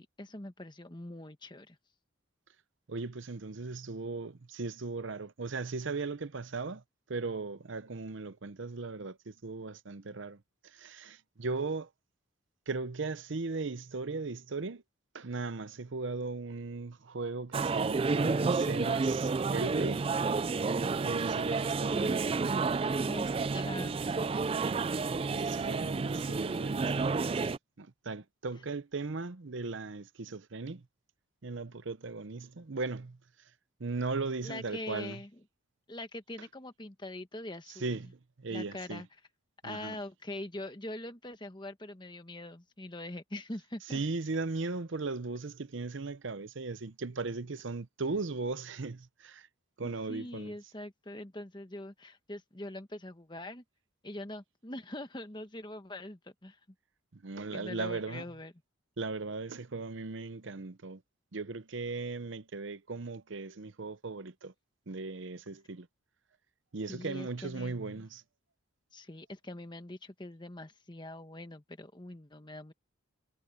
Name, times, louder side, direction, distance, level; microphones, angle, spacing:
voice 1, 0.0-1.8 21.9-25.0 34.4-35.3 35.9-38.0 38.5-39.1 39.6-44.0 49.8-53.6 54.0-56.6 57.5-58.5 66.9-68.0 68.9-72.7, left 1 dB, 20° left, 1.4 m, -43 dB
voice 2, 2.9-6.8 7.1-11.9 12.7-14.8 15.1-20.1 21.0-22.2 25.3-30.8 31.4-33.2 33.8-35.2 37.7-39.0 39.6-40.0 43.9-49.5 49.8-50.5 57.1-58.2 59.0-61.0 61.3-64.5 64.9-65.9 66.7-68.2, right 3 dB, 65° right, 0.8 m, -38 dB
sound 1, 17.5-27.6, right 4 dB, 25° right, 0.3 m, -30 dB
head